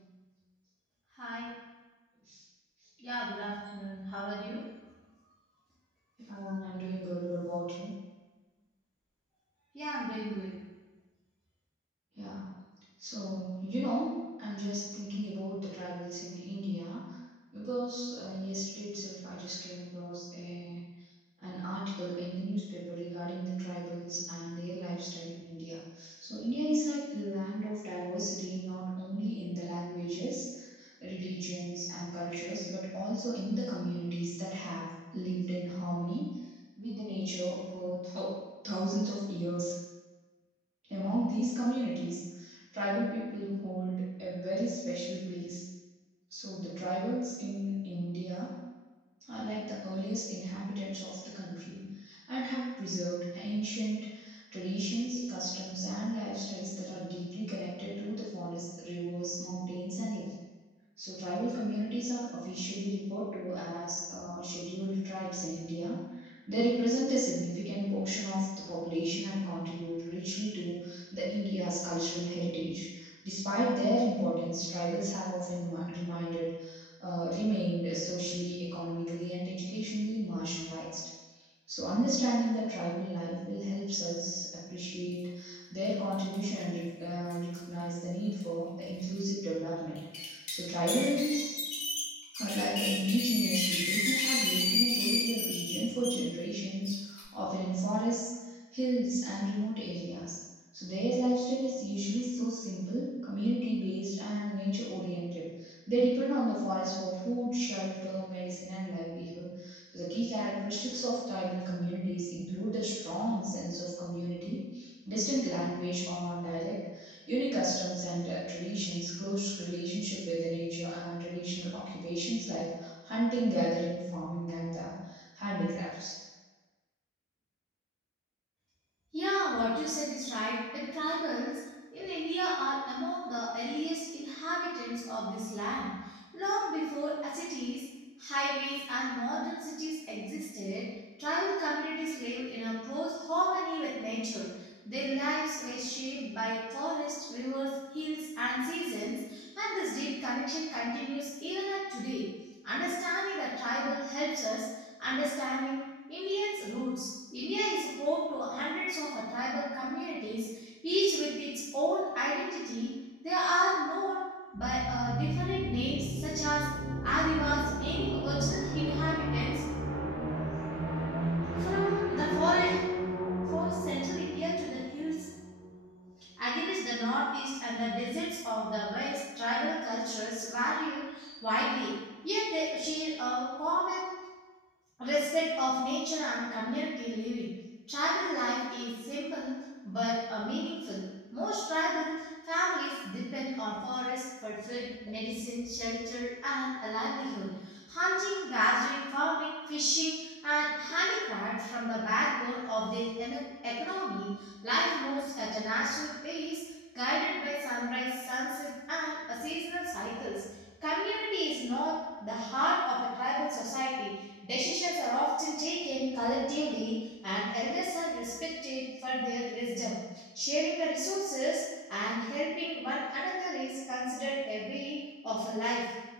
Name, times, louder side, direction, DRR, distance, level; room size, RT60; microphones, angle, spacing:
voice 1, 1.2-1.5 3.0-4.6 9.7-10.5 129.1-131.6 131.9-137.8 138.2-140.9 141.2-152.2 152.6-155.8 156.1-162.9 163.2-164.2 164.5-166.7 167.0-169.6 170.6-170.7 171.5-172.8 173.5-175.2 176.4-181.9 182.2-184.1 185.0-187.5 187.9-189.6 189.8-191.1 191.3-221.6 221.9-225.9, equal, ahead, -13 dB, 0.7 m, -33 dB
voice 2, 6.3-8.0 12.1-12.5 13.0-17.2 17.5-20.8 21.4-36.5 36.8-38.4 38.6-39.7 40.9-45.6 46.3-48.5 49.3-60.4 61.0-81.1 81.7-91.5 92.4-100.4 100.7-126.2, right 1 dB, 35° right, -9 dB, 1.3 m, -34 dB
sound 1, 86.1-86.3 86.6-86.7 87.3-87.6 88.4-88.5 89.0-89.1 90.0-90.5 90.9-96.1 96.8-97.2, left 3 dB, 40° left, 0.6 m, -32 dB
sound 2, 164.5-176.1, right 1 dB, 70° right, 0.5 m, -34 dB
3.8 x 2.4 x 3.1 m, 1.2 s
head